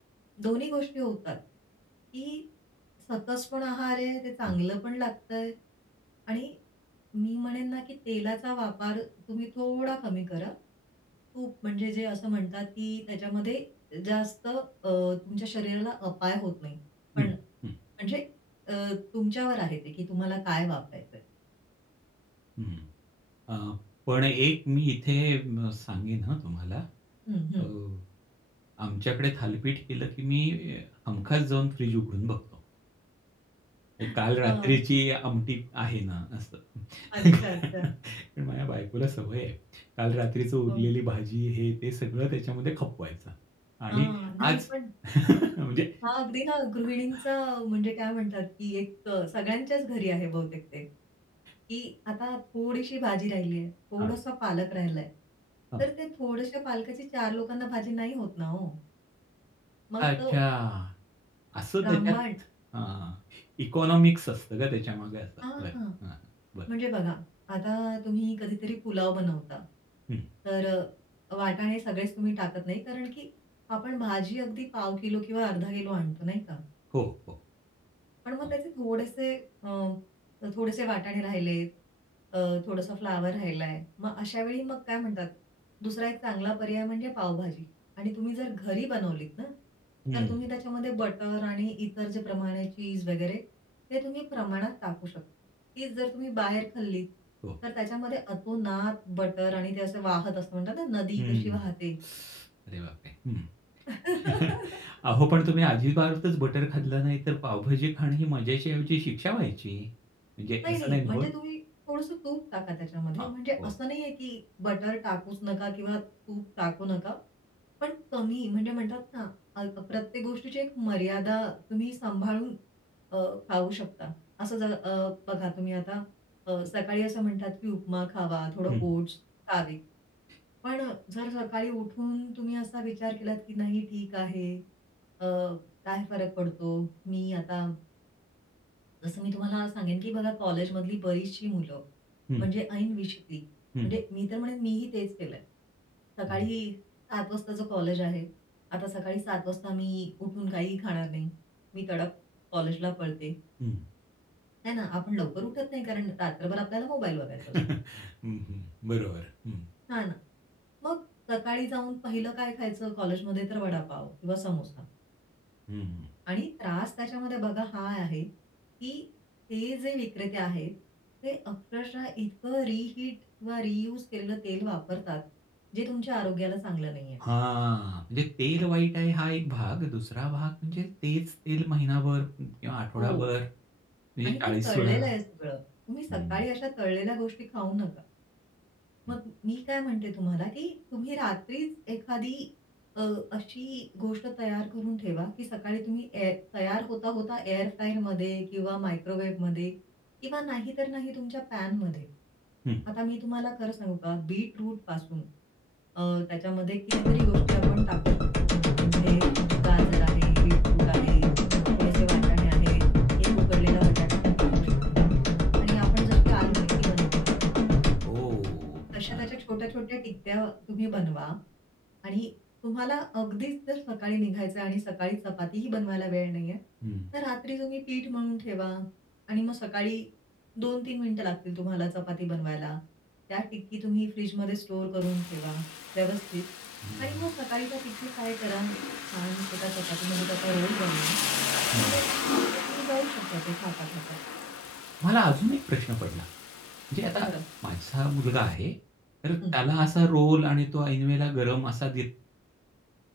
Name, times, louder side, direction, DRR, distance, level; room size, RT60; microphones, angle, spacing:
voice 1, 0.4-1.4 2.1-2.4 3.1-5.5 6.3-6.5 7.1-10.5 11.3-13.6 13.9-16.8 17.2-17.3 18.0-18.2 18.7-21.0 27.3-27.7 34.0-34.2 34.4-34.7 37.1-37.9 40.7-40.9 43.9-44.9 46.0-50.8 51.7-55.1 55.8-58.8 59.9-60.3 61.8-62.3 65.4-65.9 66.7-67.2 67.5-69.6 70.4-70.8 71.3-73.2 73.7-76.6 78.2-79.9 80.4-81.7 82.3-85.3 85.8-87.6 88.0-89.5 90.1-93.4 93.9-95.1 95.8-97.0 97.6-102.0 103.9-104.7 110.6-111.6 111.9-116.0 116.3-117.2 117.8-119.3 119.5-122.5 123.1-124.1 124.4-126.0 126.5-129.0 129.5-129.8 130.6-134.6 135.2-135.6 135.8-137.7 139.0-141.8 142.4-143.4 143.8-145.4 146.2-146.7 147.1-148.3 148.7-151.3 151.7-152.1 152.5-153.3 154.6-157.6 159.9-160.2 160.8-161.0 161.3-164.8 166.3-168.3 168.8-169.0 169.5-170.7 171.2-173.1 173.4-175.2 175.7-177.2 182.9-183.2 184.2-185.6 185.9-187.9 189.1-192.5 192.9-199.7 200.2-202.1 202.9-205.3 205.9-208.1 208.4-208.5 208.8-209.2 209.6-211.3 211.8-212.8 213.2-214.7 214.9-215.1 215.6-217.4 218.9-221.4 222.0-222.3 222.6-226.6 227.1-228.9 229.3-230.1 230.5-232.8 233.3-235.6 235.9-236.4 237.0-238.7 239.1-241.2 241.7-242.0 242.6-244.2 247.1-247.4 249.4-249.6, right 1 dB, 60° left, -2 dB, 1.3 m, -32 dB
voice 2, 24.1-26.8 27.6-28.0 28.8-32.4 34.0-36.5 36.9-43.1 43.8-44.1 44.4-44.6 45.0-45.9 47.1-47.2 54.0-54.1 55.7-55.8 60.0-60.9 61.5-62.1 62.7-65.3 65.6-65.7 66.0-66.1 66.5-66.7 70.1-70.3 76.9-77.1 90.1-90.3 97.4-97.5 101.2-101.6 102.0-102.9 103.2-103.4 104.2-109.9 110.4-111.3 113.2-113.3 113.6-113.7 128.7-128.8 142.3-142.4 143.7-143.9 146.3-146.5 153.6-153.8 157.5-159.6 165.7-166.1 177.2-183.4 184.2-185.1 186.1-186.4 189.1-189.2 202.6-202.8 215.8-215.9 218.0-218.8 219.1-219.3 226.8-227.1 236.8-237.2 241.7-242.0 245.0-246.3 246.9-247.3 247.6-248.7 249.2-252.0, right 1 dB, 15° right, 1 dB, 0.4 m, -28 dB
sound 1, 206.9-219.1 219.5-219.6, left 1 dB, 30° left, 0.6 m, -23 dB
Rain, 235.0-248.5, left 8 dB, 85° left, 0.3 m, -34 dB
2.3 x 2.3 x 3.1 m, 0.29 s
head